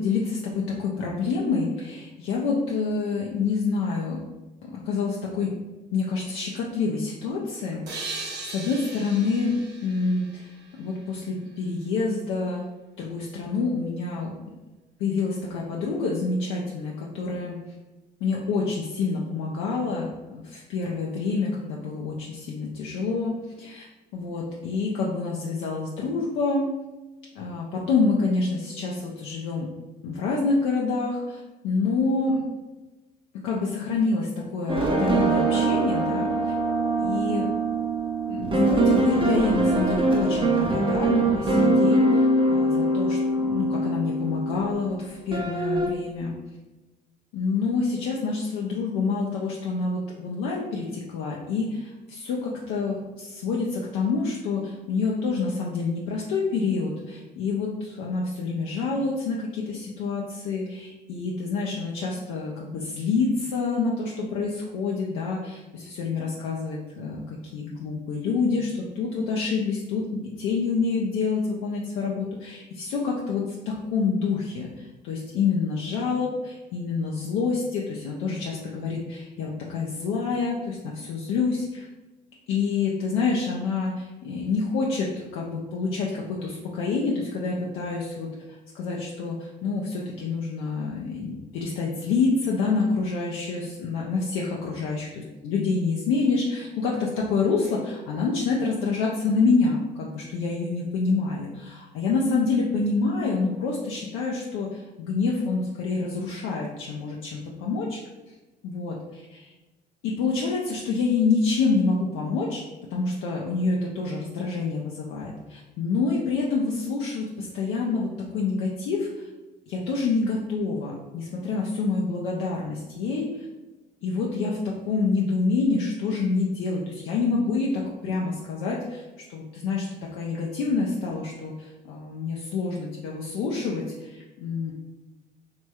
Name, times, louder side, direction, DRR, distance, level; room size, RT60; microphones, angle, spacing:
voice 1, 0.0-4.2 4.6-5.6 5.9-7.8 8.4-10.5 10.8-12.7 13.0-14.3 15.0-17.6 18.2-23.8 24.1-26.7 27.4-29.7 30.0-32.4 33.4-36.3 37.0-37.5 38.3-46.4 47.3-67.2 67.5-81.8 82.5-88.3 88.7-108.0 108.6-109.5 110.0-112.6 112.9-119.3 119.7-123.5 124.0-124.6 124.8-129.0 129.3-129.9 130.2-134.7, left 4 dB, 75° left, -3 dB, 0.5 m, -27 dB
sound 1, 7.9-11.4, right 3 dB, 55° right, 0.8 m, -38 dB
sound 2, 34.7-45.0 45.3-45.9, right 2 dB, 25° right, 0.7 m, -23 dB
3.1 x 3.0 x 2.2 m, 1.1 s
hypercardioid pair, 60°, 20 cm